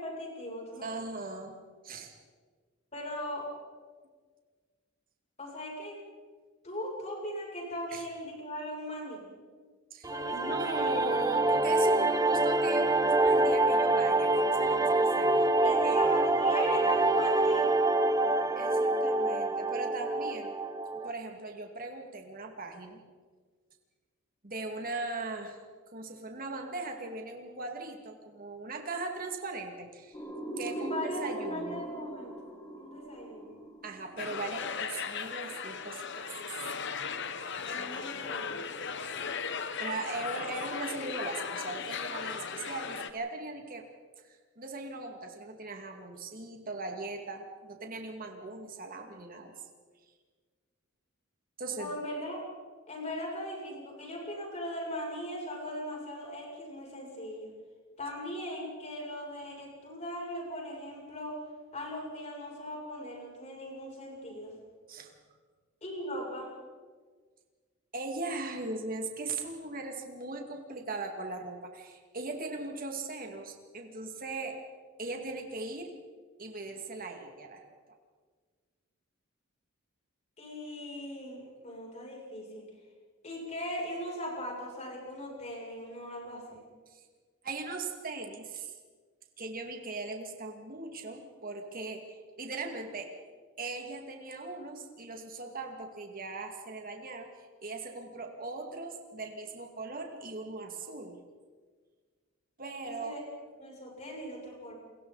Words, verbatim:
repetitivo, tú sabes. Ajá. Pero, o sea, es que tú, tú opinas que está bien indicarle un maní. No, porque eso justo que un día que yo vaya, que no se lo vamos a hacer. Exactamente, pero también, por ejemplo, yo pregunté en una página de una, como si fuera una bandeja que viene en un cuadrito, como una caja transparente, que es como un desayuno. Ajá, pero vale dos mil doscientos pesos. Era, era, era un desayuno básico, o sea, no tenía nada especial, ni siquiera tenía ni que un desayuno como tal, sino que tenía jamoncito, galleta, no tenía ni un mangú, ni salami, ni nada de eso. Entonces, no, en verdad, en verdad está difícil, porque yo pienso que lo del maní es algo demasiado X, muy sencillo. También que lo de tú darle, por ejemplo, algo que ya no se va a poner, no tiene ningún sentido. Y ropa. Ella, ay, Dios mío, es que esa mujer es muy complicada con la ropa. Ella tiene muchos senos, entonces ella tiene que ir y medírsela a ella la ropa. Y bueno, está difícil. ¿Y qué? ¿Y unos zapatos? O sea, de que uno tenis, uno algo así. Hay unos tenis que yo vi que a ella le gustan mucho porque literalmente ella tenía unos y los usó tanto que ya se le dañaron. Ella se compró otros del mismo color y uno azul. Pero esos tenis de otro color.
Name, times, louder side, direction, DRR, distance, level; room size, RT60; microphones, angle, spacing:
voice 1, 0.0-1.1 2.9-3.5 5.4-6.0 6.6-9.2 10.1-11.2 15.6-17.7 30.7-32.5 32.8-33.6 37.7-38.8 51.7-52.4 52.9-57.5 58.0-61.4 61.7-64.5 65.8-66.5 80.4-82.7 83.2-86.6 102.9-103.2 103.6-104.7, left 1 dB, 35° left, -2 dB, 7.4 m, -39 dB
voice 2, 0.8-1.6 1.8-2.2 7.9-8.0 9.9-16.1 18.6-20.6 20.9-23.0 24.4-25.6 25.9-30.2 30.6-31.8 33.8-36.7 39.8-43.9 44.2-49.5 51.6-51.9 64.9-65.1 67.9-74.6 75.0-75.9 76.4-77.6 86.9-87.0 87.4-88.8 89.4-93.1 93.6-101.2 102.6-103.1, right 3 dB, 45° right, 3 dB, 2.4 m, -39 dB
sound 1, 10.0-21.1, right 2 dB, 15° right, 0.8 m, -26 dB
sound 2, 30.1-34.8, right 2 dB, 20° left, 4.4 m, -40 dB
sound 3, 34.2-43.1, left 6 dB, 60° left, 1.2 m, -37 dB
29.5 x 22.5 x 4.2 m, 1.5 s
head